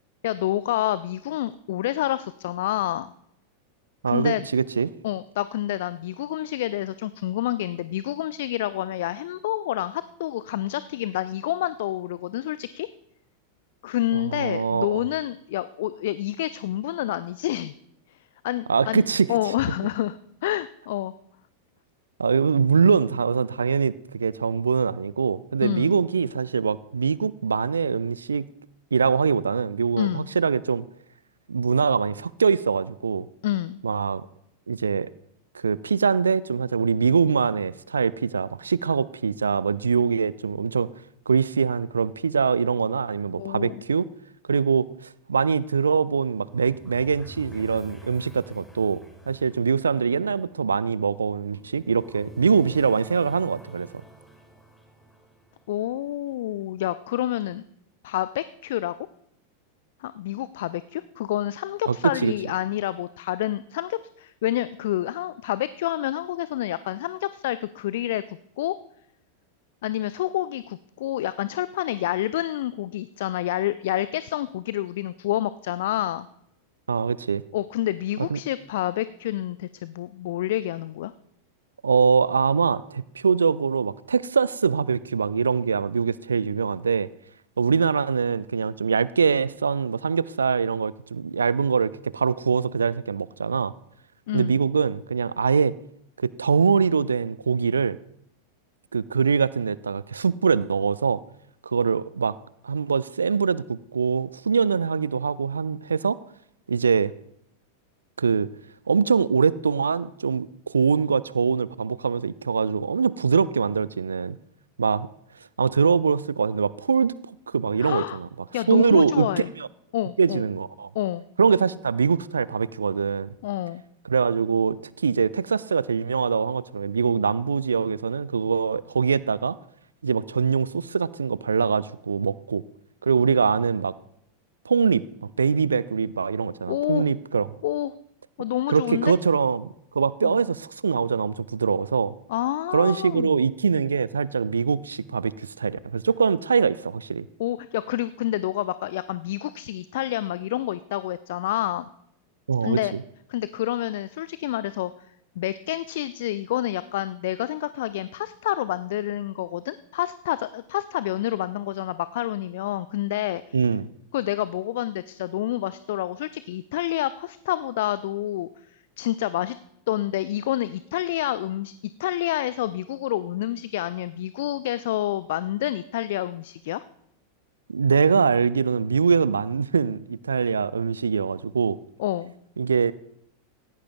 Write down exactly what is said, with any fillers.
야, 너가 미국 오래 살았었잖아. 아, 그치, 근데, 그치. 어, 나 근데 난 미국 음식에 대해서 좀 궁금한 게 있는데, 미국 음식이라고 하면, 야, 햄버거랑 핫도그, 감자튀김, 난 이거만 떠오르거든, 솔직히? 근데 어, 너는, 야, 어, 야, 이게 전부는 아니지? 아니, 아, 아니, 그치, 어, 그치. 어, 아, 이건 물론, 다, 우선 당연히 그게 전부는 아니고. 근데 음, 미국이 사실 막 미국만의 음식이라고 하기보다는 미국은 음, 확실하게 좀 문화가 많이 섞여 있어가지고, 음, 막 이제 그 피자인데 좀 살짝 우리 미국만의 스타일 피자, 막 시카고 피자, 뭐 뉴욕의 좀 엄청 그리시한 그런 피자 이런 거나 아니면 뭐 오, 바베큐, 그리고 많이 들어본 막 맥, 맥앤치즈 이런 음식 같은 것도 사실 좀 미국 사람들이 옛날부터 많이 먹어온 음식, 이렇게 미국 음식이라고 많이 생각을 하는 것 같아. 그래서 오, 야, 그러면은, 바베큐라고? 아, 미국 바베큐? 그건 어, 그치, 삼겹살이 그치. 아니라 뭐 다른 삼겹 왜냐 그 한, 바베큐 하면 한국에서는 약간 삼겹살 그 그릴에 굽고 아니면 소고기 굽고 약간 철판에 얇은 고기 있잖아. 얇, 얇게 썬 고기를 우리는 구워 먹잖아. 아, 그치. 어, 근데 아, 근- 미국식 바베큐는 대체 뭐, 뭘 얘기하는 거야? 어, 아마 대표적으로 막 텍사스 바베큐 막 이런 게 아마 미국에서 제일 유명한데, 어, 우리나라는 그냥 좀 얇게 썬 뭐 삼겹살 이런 걸 좀 얇은 거를 이렇게 바로 구워서 그 자리에서 그냥 먹잖아. 근데 응. 미국은 그냥 아예 그 덩어리로 된 고기를 그 그릴 같은 데다가 이렇게 숯불에 넣어서 그거를 막 한번 센 불에도 굽고 훈연을 하기도 하고 한 해서 이제 그 엄청 오랫동안 좀 고온과 저온을 반복하면서 익혀가지고 엄청 부드럽게 만들어지는, 막 아마 들어보셨을 것 같은데 막 폴드 포크 막 이런 거 있잖아. 막 야, 너무 손으로 좋아해. 으깨면 어, 으깨지는 거. 어, 어. 어, 그런 게 사실 다 미국 스타일 바베큐거든. 어. 그래가지고 특히 이제 텍사스가 제일 유명하다고 한 것처럼 미국 남부 지역에서는 그거 거기에다가 이제 막 전용 소스 같은 거 발라가지고 먹고, 그리고 우리가 아는 막 폭립, 막 베이비백 립 막 이런 거 있잖아. 폭립 오, 그런 오, 어, 너무 그렇게 좋은데? 그것처럼 그 막 어. 뼈에서 쑥쑥 나오잖아. 엄청 부드러워서 그런 아, 식으로 익히는 게 살짝 미국식 바비큐 스타일이야. 그래서 조금 차이가 있어, 확실히. 오, 야, 그리고 근데 너가 막 약간 미국식 이탈리안 막 이런 거 있다고 했잖아. 어, 그치. 근데, 근데 그러면은 솔직히 말해서 맥앤치즈 이거는 약간 내가 생각하기엔 파스타로 만드는 거거든? 파스타, 파스타 면으로 만든 거잖아, 마카로니면. 근데 음. 그걸 내가 먹어봤는데 진짜 너무 맛있더라고. 솔직히 이탈리아 파스타보다도 진짜 맛있던데 이거는 이탈리아 음식, 이탈리아에서 미국으로 온 음식이 아니면 미국에서 만든 이탈리아 음식이야? 내가 알기로는 미국에서 만든 이탈리아 음식이어가지고 어. 이게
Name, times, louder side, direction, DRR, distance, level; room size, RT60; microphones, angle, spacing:
voice 1, 0.2-3.1 4.1-4.5 5.0-12.9 13.8-17.7 18.4-19.0 19.3-21.1 25.6-26.0 30.0-30.3 33.4-33.8 43.4-43.8 55.7-57.6 58.0-58.9 60.0-68.8 69.8-76.3 77.5-81.1 94.3-94.6 117.8-118.2 118.5-119.5 119.9-120.4 120.9-121.2 123.4-123.8 136.7-137.1 137.6-137.9 138.4-139.1 140.2-140.4 142.3-143.3 147.4-151.9 152.6-152.9 153.3-154.9 155.4-163.6 164.1-168.5 169.0-169.6 169.9-171.7 172.0-176.8 182.0-182.3, left 13 dB, 55° left, 16 dB, 0.3 m, -28 dB
voice 2, 4.0-4.9 14.1-15.0 18.7-19.3 22.2-28.5 28.9-30.8 31.5-33.3 33.8-34.3 34.7-35.1 35.5-40.9 41.3-44.1 44.5-44.9 45.3-49.0 49.3-53.9 61.9-62.0 62.2-62.3 76.9-77.4 78.3-78.4 81.8-87.1 87.6-93.7 94.3-95.8 96.2-98.0 98.9-101.2 101.6-102.3 102.6-106.2 106.7-107.1 108.2-108.5 108.9-114.4 114.8-115.1 115.6-117.1 117.5-118.3 118.7-119.3 119.6-119.7 120.2-120.9 121.4-123.3 124.1-129.6 130.0-132.6 133.0-133.9 134.7-135.0 135.4-137.5 138.7-142.1 142.7-147.3 152.5-153.0 163.5-163.9 177.7-181.8 182.6-182.9, right 5 dB, 75° right, 20 dB, 0.4 m, -23 dB
sound 1, 46.3-56.2, right 2 dB, 5° left, 2.0 m, -48 dB
17.5 x 16.0 x 2.3 m, 0.75 s
figure-of-eight pair, 90°, 0 cm